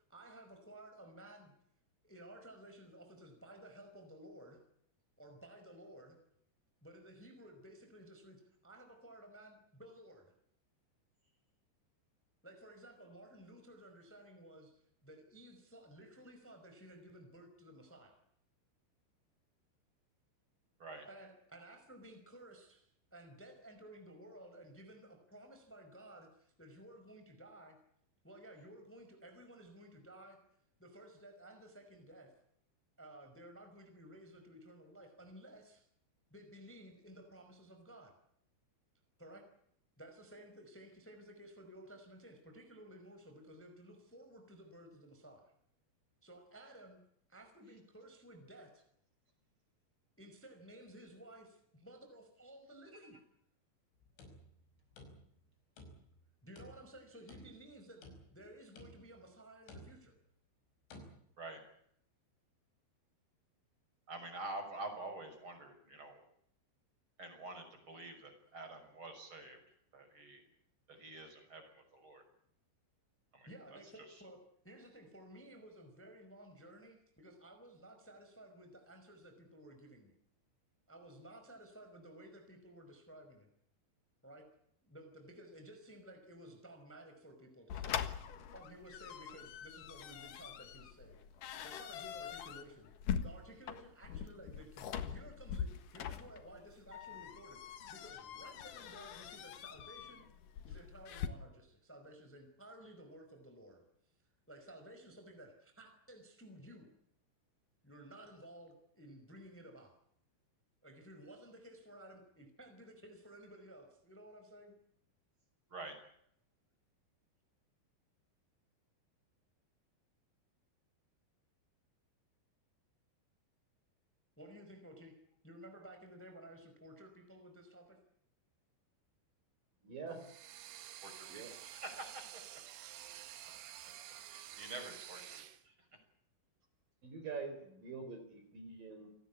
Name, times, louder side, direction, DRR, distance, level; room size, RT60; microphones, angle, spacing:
voice 1, 0.1-1.5 2.0-4.6 5.2-6.2 6.8-10.3 12.4-14.7 15.0-18.2 21.0-22.8 23.1-26.3 26.6-27.8 28.2-30.4 30.8-32.3 33.0-35.8 36.3-38.1 39.2-39.4 40.0-45.4 46.2-47.0 47.3-48.7 50.2-53.2 56.4-58.0 58.3-60.1 73.5-74.4 74.6-80.1 80.9-83.5 84.2-84.4 84.9-88.0 88.5-91.2 91.6-92.9 93.2-100.2 100.6-103.8 104.5-106.9 107.8-109.9 110.8-114.7 124.4-125.2 125.4-128.0, right 1 dB, 5° left, 5 dB, 4.4 m, -55 dB
sound 1, 54.0-55.5 55.8-56.2 56.6-57.7 58.0-58.5 58.8-59.2 59.7-60.2 60.9-61.1, left 1 dB, 90° left, 7.9 m, -55 dB
voice 2, 64.1-66.2 67.2-69.6 69.9-70.4 70.9-72.2 73.3-74.2 115.7-116.0 131.0-132.3 133.1-133.2 134.3-135.7, right 2 dB, 25° right, 7 dB, 6.7 m, -48 dB
sound 2, 87.7-101.3, left 8 dB, 60° left, 2.4 m, -43 dB
voice 3, 129.8-130.2 131.3-131.5 137.0-139.1, right 4 dB, 50° right, 5 dB, 5.5 m, -45 dB
sound 3, 130.1-135.6, right 13 dB, 90° right, 3.9 m, -51 dB
29.5 x 18.0 x 8.5 m, 0.71 s
omnidirectional pair, 5.4 m